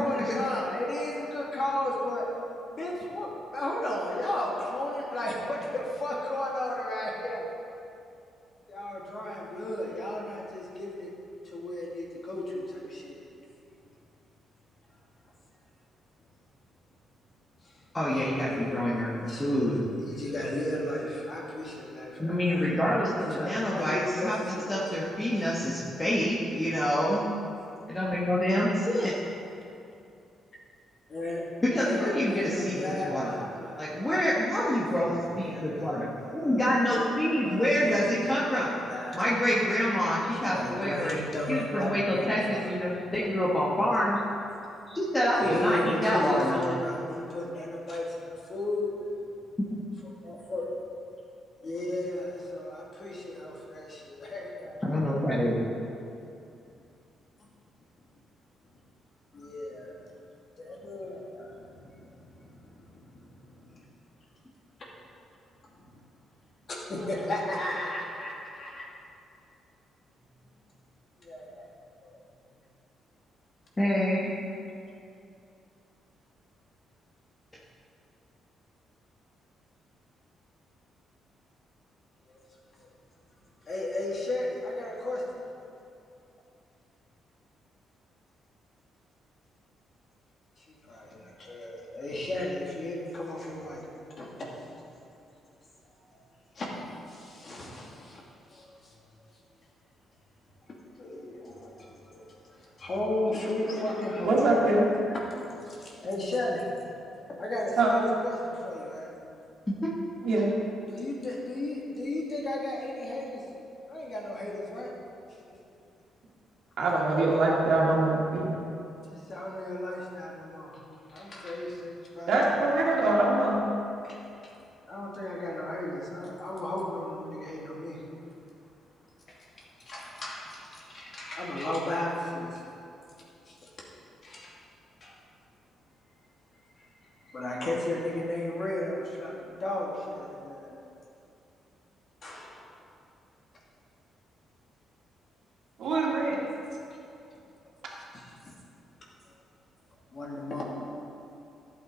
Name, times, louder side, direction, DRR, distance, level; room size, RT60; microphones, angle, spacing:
voice 1, 0.0-2.2 2.7-7.4 8.7-11.1 11.4-13.2 17.6-17.8 18.1-18.7 19.2-22.7 23.1-24.8 25.3-25.4 31.1-31.4 31.8-34.3 34.7-36.9 37.4-39.2 40.3-42.8 45.3-48.9 50.2-50.7 51.6-54.8 57.4-57.5 59.3-59.9 60.6-63.8 64.8-64.9 65.8-66.0 66.7-68.9 71.2-71.6 72.0-72.2 82.3-82.4 82.8-82.9 83.7-85.4 90.6-93.8 94.2-94.5 96.1-96.2 96.5-96.7 97.1-98.2 98.5-98.9 101.0-102.2 102.5-104.4 105.3-107.0 107.3-109.1 110.9-113.4 113.9-114.9 119.1-120.8 121.1-122.3 124.0-124.5 124.9-128.0 129.3-132.6 133.5-133.6 134.2-134.6 135.0-135.2 137.3-139.3 139.6-140.7 142.2-142.7 148.1-148.3 150.1-150.6, left 1 dB, 45° left, -4 dB, 2.3 m, -35 dB
voice 2, 17.9-19.9 22.2-27.3 27.9-29.2 31.6-33.4 33.8-36.1 36.3-38.7 39.1-44.2 44.9-46.8 54.8-55.6 73.8-74.3 109.8-109.9, equal, 20° left, -7 dB, 1.4 m, -27 dB
voice 3, 104.2-104.9 107.8-107.9 110.2-110.5 116.8-118.6 122.3-123.6 145.8-146.4, right 2 dB, 70° right, -3 dB, 2.2 m, -24 dB
12.0 x 8.1 x 3.9 m, 2.6 s
cardioid pair, 90°, 0 cm